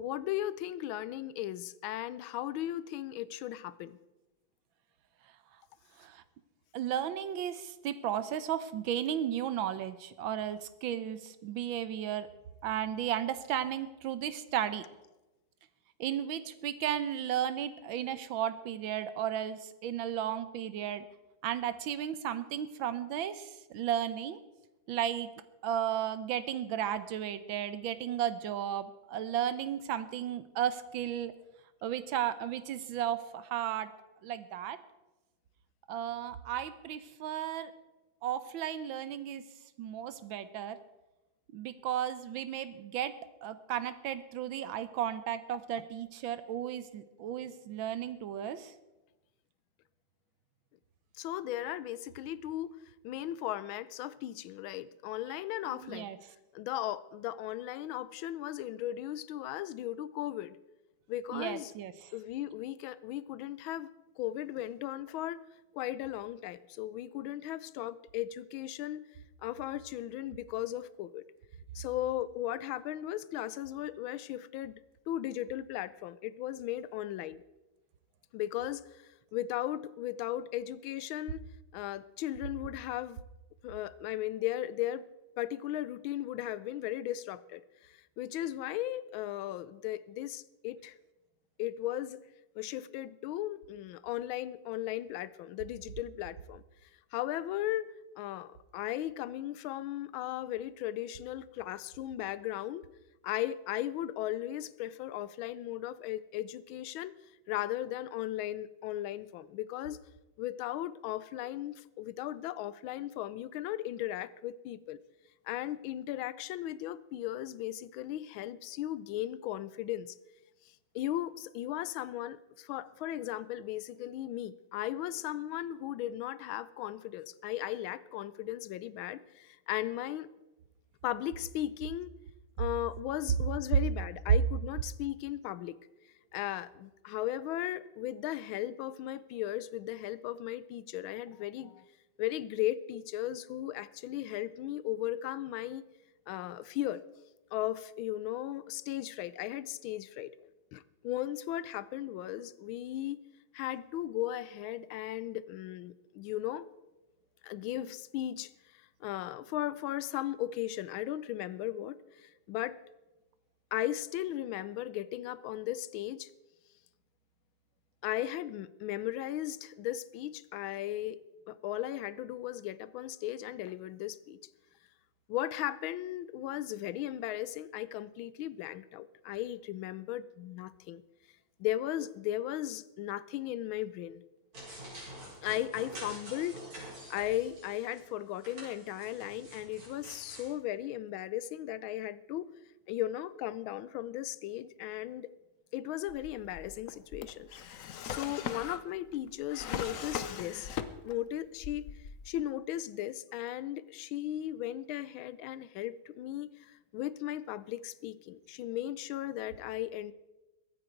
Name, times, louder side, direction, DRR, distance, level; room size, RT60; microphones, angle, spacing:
voice 1, 0.0-4.0 51.1-52.8 53.0-56.1 56.5-60.6 61.1-61.7 62.1-63.9 64.2-65.4 65.7-69.0 69.4-71.2 71.7-74.8 75.1-77.4 78.3-79.0 79.3-81.4 81.7-83.2 83.6-85.0 85.4-90.9 91.6-92.2 92.6-96.6 97.1-97.9 98.2-102.8 103.2-107.1 107.5-110.0 110.4-115.0 115.5-120.1 120.9-130.3 131.0-132.1 132.6-135.8 136.3-141.8 142.2-145.8 146.3-147.0 147.5-153.2 153.5-156.6 157.4-162.8 163.7-166.3 168.0-171.2 171.5-174.4 175.3-181.0 181.6-184.2 185.4-192.5 192.9-195.3 195.7-197.5 198.1-200.7 201.0-201.8 202.3-210.1, left 13 dB, 85° left, 18 dB, 1.4 m, -36 dB
voice 2, 6.7-12.3 12.6-14.8 16.0-21.0 21.4-24.4 24.9-25.3 25.6-31.3 31.8-33.9 34.2-34.8 35.9-37.7 38.2-39.4 39.8-40.8 41.5-43.1 43.4-48.7 55.7-56.2 61.3-61.9, right 10 dB, 80° right, 14 dB, 1.6 m, -34 dB
sound 1, 184.5-188.0 188.4-190.5, right 1 dB, 45° right, 5.0 m, -47 dB
Drawer open or close, 196.1-201.3 201.6-202.4, left 8 dB, 60° left, 0.8 m, -39 dB
22.0 x 9.1 x 4.5 m, 1.0 s
omnidirectional pair, 2.2 m